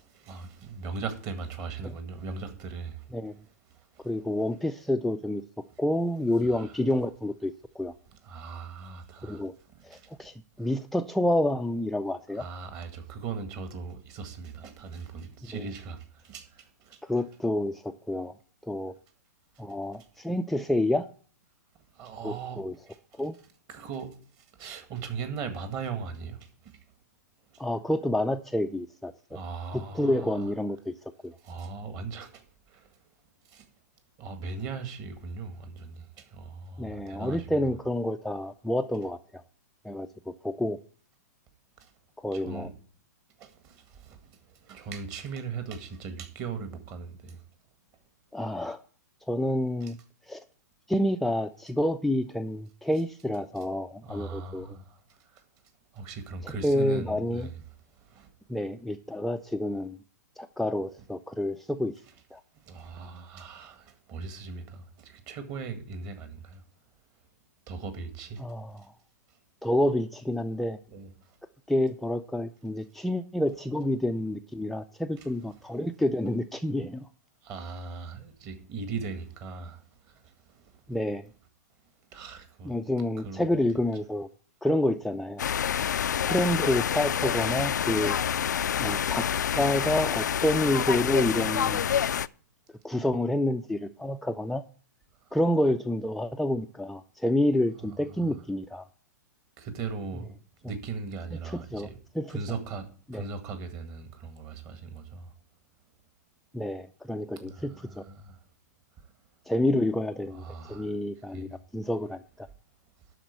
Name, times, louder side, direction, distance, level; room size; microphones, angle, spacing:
voice 1, 0.2-3.1 3.7-4.1 6.5-6.7 8.1-9.5 9.9-10.1 10.6-10.7 12.3-17.0 21.9-23.0 23.7-26.8 27.5-27.6 29.3-30.4 31.4-33.0 33.4-33.7 34.2-37.5 41.8-41.9 42.3-42.7 43.4-47.4 49.8-49.9 54.0-55.4 55.9-57.6 58.0-58.3 62.6-66.6 67.7-68.4 70.9-71.4 77.4-80.8 82.1-82.8 83.2-83.5 98.1-98.2 99.6-100.3 100.6-102.0 102.3-105.3 107.4-108.4 109.0-109.1 110.3-110.9 111.3-111.6, right 5 dB, 35° right, 1.8 m, -39 dB
voice 2, 4.0-5.4 5.8-7.9 9.2-9.5 9.8-12.4 15.5-15.6 17.0-18.3 18.6-18.9 19.6-21.1 22.2-22.7 23.2-23.4 27.6-29.4 29.7-30.9 31.2-31.4 36.8-39.4 39.8-40.8 42.2-42.7 48.3-48.8 49.3-50.0 50.3-50.4 50.9-54.8 56.4-57.5 58.5-60.0 60.4-61.9 62.3-62.4 68.4-68.9 69.6-70.8 71.7-77.1 80.9-81.2 82.6-84.3 84.6-85.4 86.2-88.1 88.8-89.3 89.5-91.9 92.8-94.6 95.3-98.8 101.7-101.9 102.1-102.4 103.1-103.2 106.5-108.0 109.5-112.5, left 1 dB, ahead, 0.4 m, -28 dB
sound 1, 85.4-92.3, left 8 dB, 75° left, 0.4 m, -27 dB
12.0 x 4.3 x 8.1 m
hypercardioid pair, 115°, 10 cm